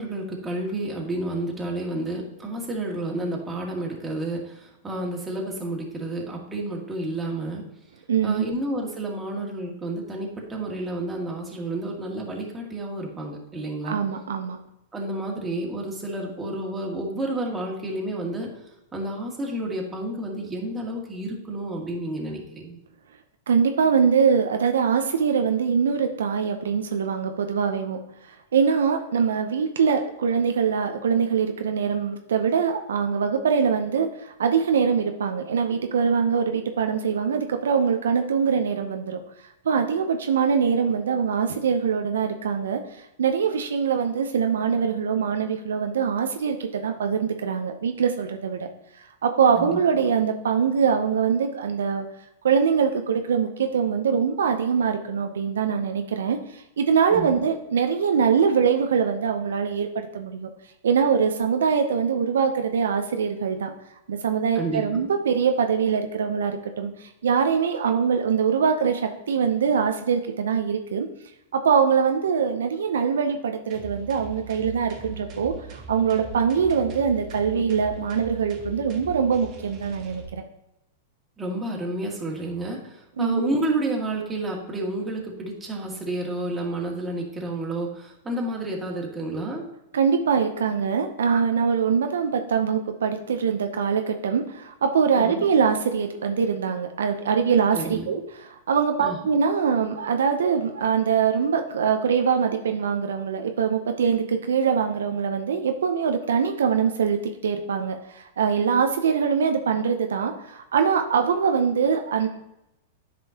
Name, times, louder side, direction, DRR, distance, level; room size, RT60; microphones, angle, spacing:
voice 1, 0.0-7.6 8.2-14.0 14.9-18.5 18.9-22.8 49.6-49.7 57.1-57.4 64.6-65.1 81.4-89.6 95.2-95.5 97.7-98.1 99.0-99.2, right 1 dB, 15° right, -1 dB, 2.1 m, -30 dB
voice 2, 8.1-8.5 13.8-14.6 23.5-28.0 28.5-39.2 39.6-42.8 43.2-48.7 49.2-52.1 52.4-59.9 60.1-60.5 60.8-63.7 64.1-71.1 71.5-80.4 83.2-83.4 89.9-112.3, right 6 dB, 80° right, 6 dB, 0.7 m, -23 dB
sound 1, 73.7-80.3, right 4 dB, 40° right, 1.5 m, -40 dB
9.7 x 5.2 x 2.9 m, 0.86 s
hypercardioid pair, 110°, 0 cm